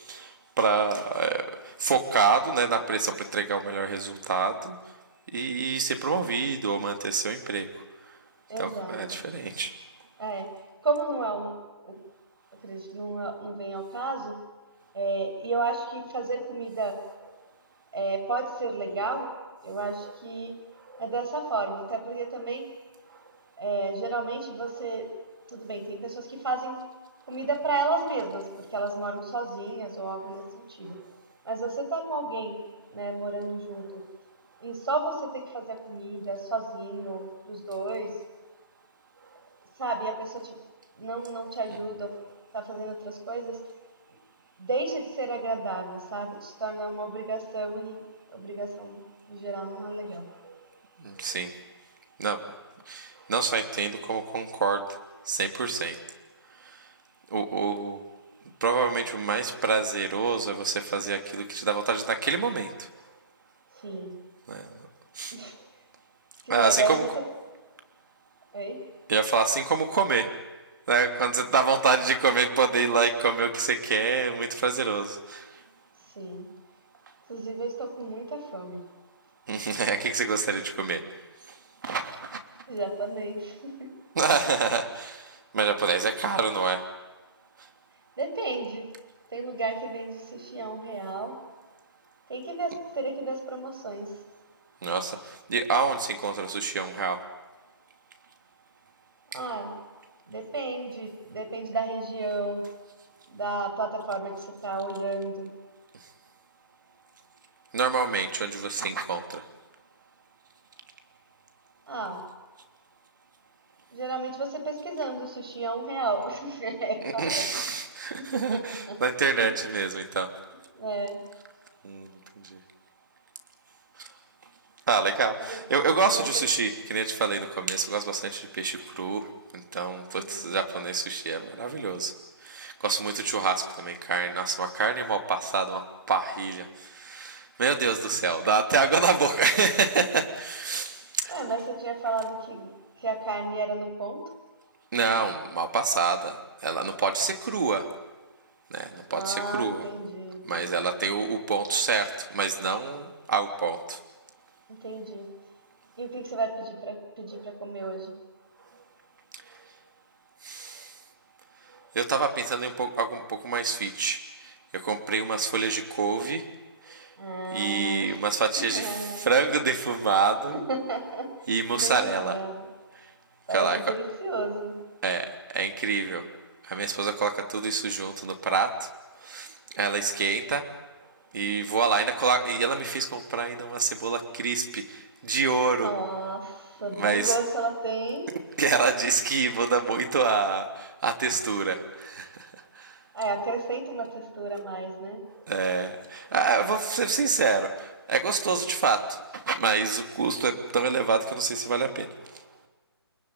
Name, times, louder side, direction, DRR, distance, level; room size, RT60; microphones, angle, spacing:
voice 1, 0.1-4.8 5.3-7.7 8.6-9.7 51.0-51.5 52.2-52.4 52.9-54.8 55.3-56.0 57.3-58.0 58.6-62.9 64.5-64.7 65.2-65.4 66.5-67.0 69.1-70.3 70.9-75.5 79.5-81.0 81.8-82.4 84.1-86.8 94.8-97.2 99.3-99.4 107.7-109.4 117.0-120.3 121.8-122.1 122.4-122.6 124.9-129.3 129.5-132.1 132.4-141.3 144.9-146.4 146.6-147.9 148.7-149.9 150.4-154.0 160.4-160.9 161.9-166.5 166.9-167.1 167.5-170.6 171.5-172.3 173.5-173.8 175.0-175.3 175.5-176.3 176.6-178.7 179.2-180.7 181.3-185.9 187.0-187.4 188.6-192.5 192.8-192.9 195.5-202.1, right 5 dB, 45° right, 6 dB, 3.1 m, -27 dB
voice 2, 8.5-9.2 10.2-10.5 10.8-11.5 11.8-12.0 12.5-14.4 14.9-17.4 17.9-20.5 20.9-22.6 23.6-25.1 25.5-26.8 27.3-31.0 31.4-32.6 32.9-34.0 34.6-38.1 39.8-40.6 41.0-42.3 42.5-43.6 44.6-48.0 48.3-49.0 49.3-50.6 51.3-51.4 63.8-64.1 65.3-65.5 66.4-67.2 68.5-68.8 76.2-76.5 77.3-78.8 81.8-81.9 82.7-83.9 88.2-88.9 89.3-91.4 92.3-94.1 99.3-99.8 100.3-102.7 103.3-105.5 111.9-112.2 113.9-117.5 118.2-119.0 120.7-121.2 125.5-125.6 126.0-126.3 130.1-130.5 141.3-142.7 143.0-144.2 149.1-150.9 154.7-155.3 156.0-158.2 167.2-168.2 168.7-169.3 170.5-171.3 171.7-172.7 173.5-174.7 185.7-188.3 193.1-195.4, right 3 dB, 65° right, 6 dB, 7.7 m, -32 dB
30.0 x 20.0 x 9.7 m, 1.3 s
figure-of-eight pair, 160°, 14 cm